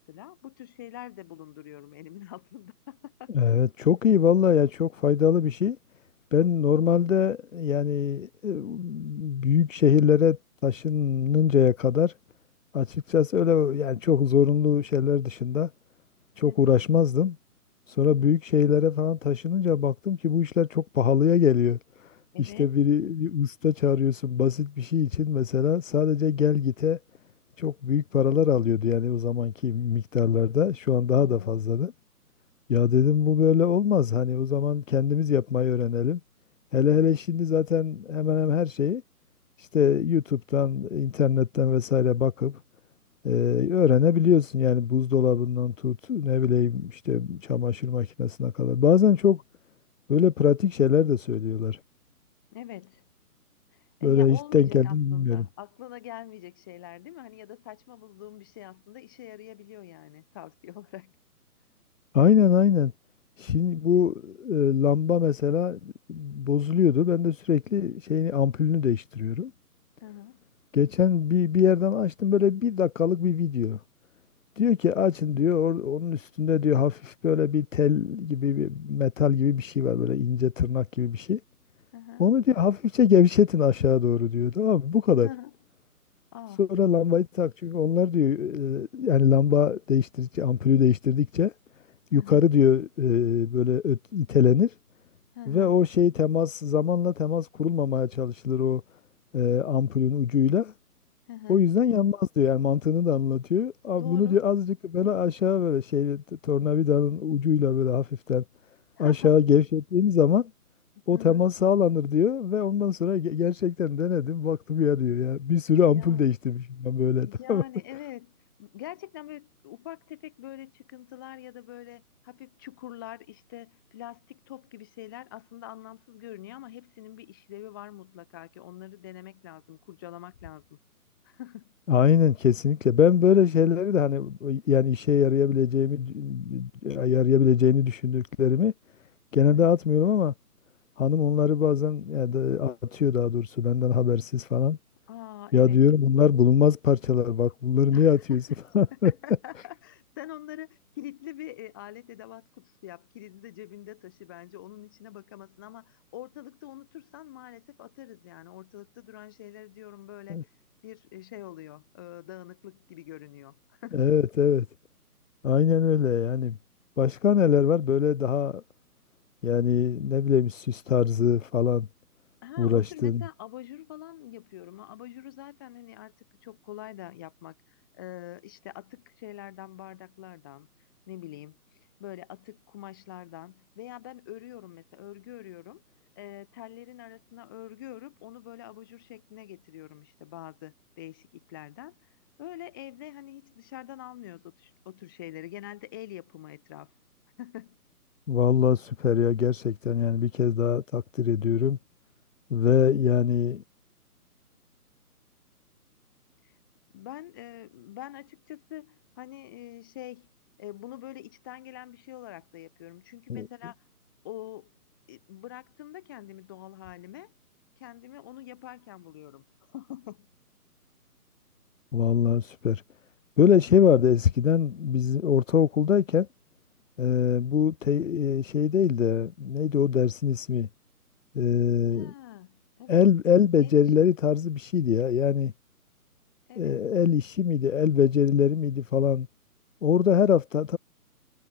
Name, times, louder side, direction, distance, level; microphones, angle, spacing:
voice 1, 0.0-3.3 6.7-6.9 16.4-16.7 18.0-18.3 22.3-22.7 31.1-31.6 36.9-37.2 52.5-53.0 53.7-61.1 70.0-70.5 81.9-82.3 85.2-85.5 86.3-86.7 92.1-92.4 95.3-95.8 101.3-101.7 104.0-104.4 109.0-109.3 111.1-111.5 115.9-116.3 117.2-118.3 118.6-130.8 131.2-131.7 139.5-139.7 145.1-145.8 147.9-148.4 148.9-160.4 160.8-164.0 172.4-176.1 176.4-177.6 178.0-180.7 181.1-181.6 182.0-185.8 186.2-192.0 192.4-196.9 197.4-197.8 206.4-206.5 206.9-210.3 210.6-213.8 214.2-214.7 215.1-217.3 217.8-220.3 231.9-233.1 233.6-234.2 236.5-236.9, left 14 dB, 15° left, 1.3 m, -44 dB
voice 2, 3.3-5.8 6.3-12.1 12.7-15.7 16.4-17.4 17.9-21.8 22.4-27.0 27.6-31.9 32.7-36.2 36.7-39.0 39.6-42.6 43.2-49.4 50.1-51.8 54.0-55.5 62.1-62.9 63.4-69.5 70.7-73.8 74.6-81.4 82.2-85.3 86.6-91.5 92.1-94.7 95.5-98.8 99.3-100.7 101.5-108.4 109.0-110.5 111.1-117.6 131.9-138.7 139.3-140.3 141.0-144.8 145.5-148.5 148.7-149.1 160.3-160.4 163.9-164.7 165.4-166.6 167.0-168.6 169.4-171.9 172.6-173.2 198.3-201.8 202.5-203.6 213.3-213.5 221.9-222.8 223.4-226.3 227.0-230.7 231.3-232.1 232.9-235.5 236.6-239.3 239.8-240.8, left 8 dB, 55° left, 0.5 m, -23 dB
hypercardioid pair, 160°, 46 cm